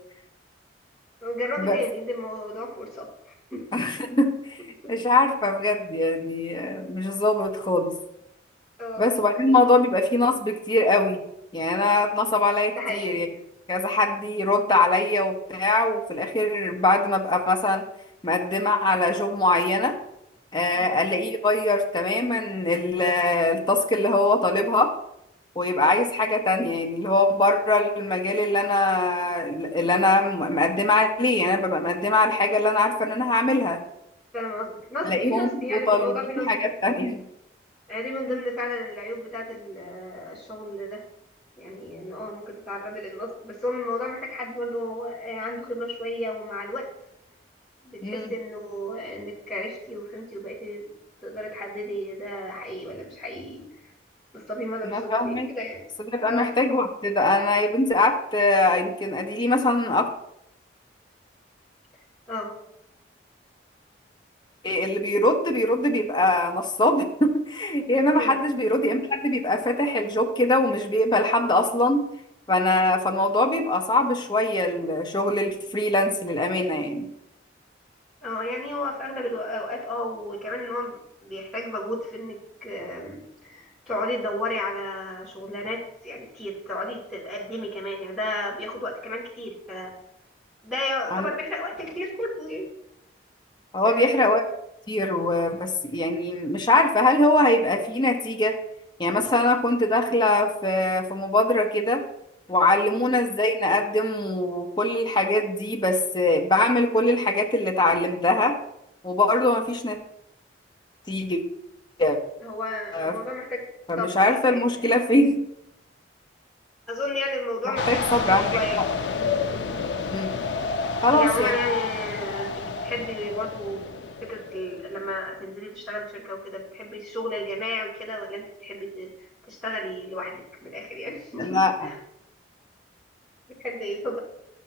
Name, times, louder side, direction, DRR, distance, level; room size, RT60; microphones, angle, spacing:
voice 1, 1.2-3.1 3.5-3.6 4.8-4.9 8.8-9.1 12.7-13.2 20.7-21.0 34.3-36.5 37.9-41.0 41.6-46.9 47.8-50.9 51.2-53.8 54.3-55.8 56.2-56.5 62.3-62.5 68.1-68.3 78.2-89.9 90.6-92.7 93.8-94.5 102.9-103.1 112.4-113.6 114.0-114.8 116.9-118.8 119.2-119.9 121.1-123.9 124.2-132.0 133.6-134.2, left 1 dB, 5° right, -7 dB, 2.5 m, -32 dB
voice 2, 3.7-4.6 4.9-7.9 9.0-11.2 11.5-13.3 13.7-17.8 18.2-20.0 20.5-24.9 25.6-33.8 35.0-37.2 48.0-48.3 54.8-55.5 56.1-60.1 64.6-72.1 72.5-77.1 91.1-91.3 93.7-94.4 94.9-98.6 99.0-102.1 102.5-108.6 109.0-110.0 111.1-111.4 112.0-112.2 112.9-113.2 113.9-115.5 117.7-118.9 120.1-120.3 121.0-121.6 131.4-131.7, left 2 dB, 25° left, 3 dB, 0.9 m, -22 dB
sound 1, 117.8-125.1, left 5 dB, 75° left, 0.5 m, -29 dB
11.5 x 7.3 x 2.8 m, 0.81 s
head